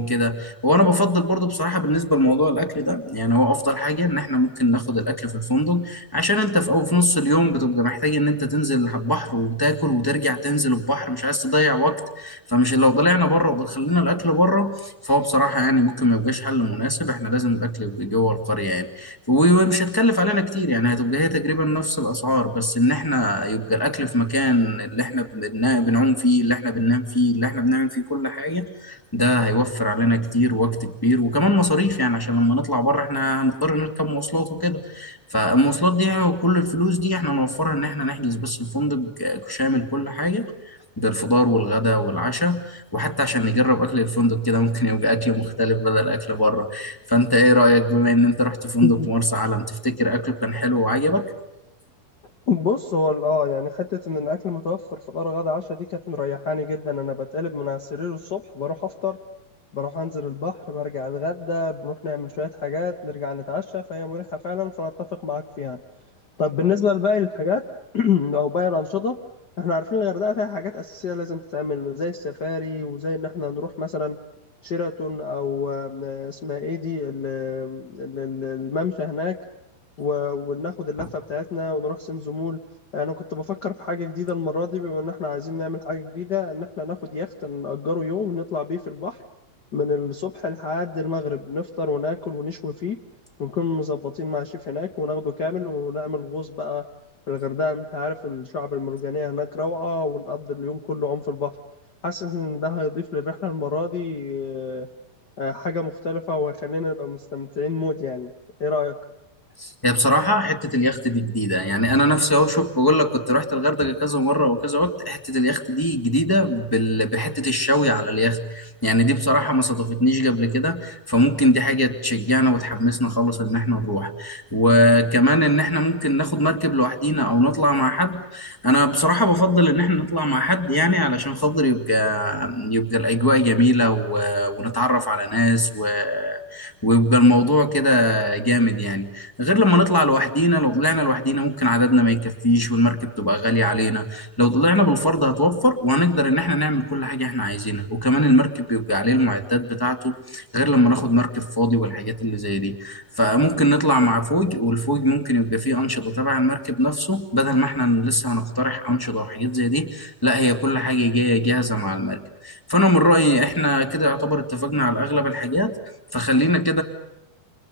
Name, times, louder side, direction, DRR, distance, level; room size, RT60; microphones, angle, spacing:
voice 1, 0.0-51.3 81.0-81.1 109.6-165.7 166.1-166.8, left 1 dB, 10° left, 7 dB, 1.9 m, -21 dB
voice 2, 52.5-59.2 59.7-65.8 66.4-67.6 67.9-69.2 69.6-74.2 74.6-79.3 80.0-82.6 82.9-89.2 89.7-93.0 93.4-96.8 97.3-101.5 102.0-104.9 105.4-108.3 108.6-108.9, left 4 dB, 65° left, 6 dB, 1.0 m, -27 dB
30.0 x 28.5 x 6.7 m, 0.88 s
omnidirectional pair, 3.9 m